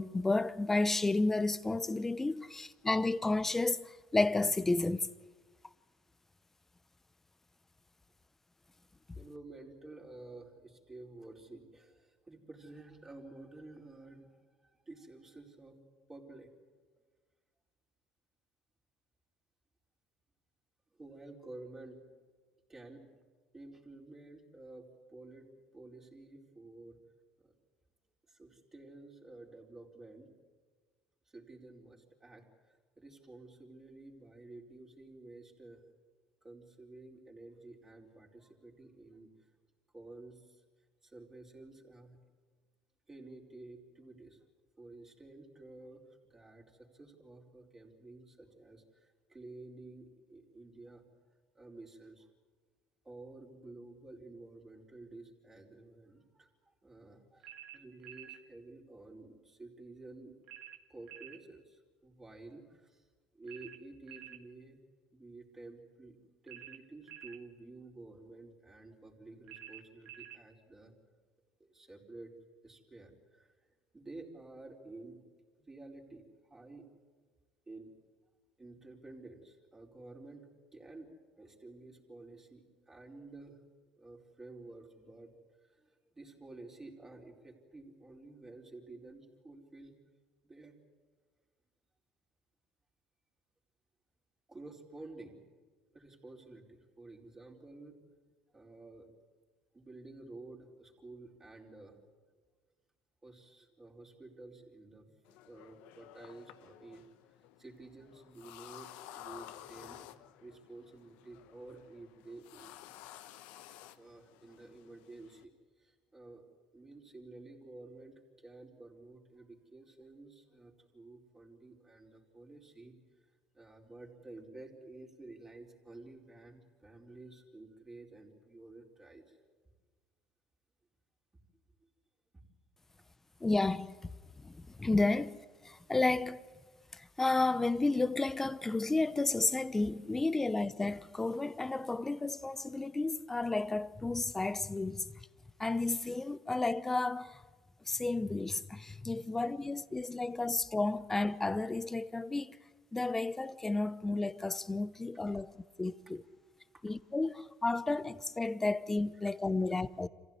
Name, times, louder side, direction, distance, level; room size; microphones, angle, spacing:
voice 1, 0.0-3.9 4.1-5.1 133.4-134.0 134.4-134.5 134.8-136.4 137.2-145.0 145.6-147.4 147.9-152.6 152.9-155.5 155.8-156.2 156.8-160.1, left 2 dB, 15° left, 0.8 m, -32 dB
voice 2, 9.1-15.8 16.1-16.5 20.9-22.0 22.7-23.0 23.5-25.5 25.7-27.0 27.4-27.5 28.3-30.3 31.3-35.8 36.4-39.5 39.9-40.6 41.0-42.2 43.1-44.4 44.8-51.0 51.5-52.3 53.0-60.4 60.9-63.1 63.3-64.8 65.1-66.2 66.4-70.9 71.6-72.4 72.6-73.6 73.9-75.2 75.7-76.9 77.7-77.9 78.6-81.1 81.4-85.3 85.6-89.9 90.4-90.7 94.5-95.4 95.9-98.0 98.5-99.1 99.7-102.0 103.2-107.1 107.6-112.7 113.9-115.5 115.8-116.5 116.7-123.0 123.5-129.4 131.3-131.4 132.3-132.4 132.9-133.0 145.0-145.1 149.3-149.4 155.3-155.5 155.9-156.1 156.7-156.8 159.2-159.3, right 2 dB, 20° right, 4.6 m, -52 dB
sound 1, 57.4-58.4 60.5-61.4 63.5-64.4 66.5-67.4 69.5-70.4, right 12 dB, 75° right, 1.7 m, -49 dB
sound 2, 105.3-115.4, left 12 dB, 75° left, 1.1 m, -53 dB
26.5 x 15.5 x 9.7 m
supercardioid pair, 90°, 2 cm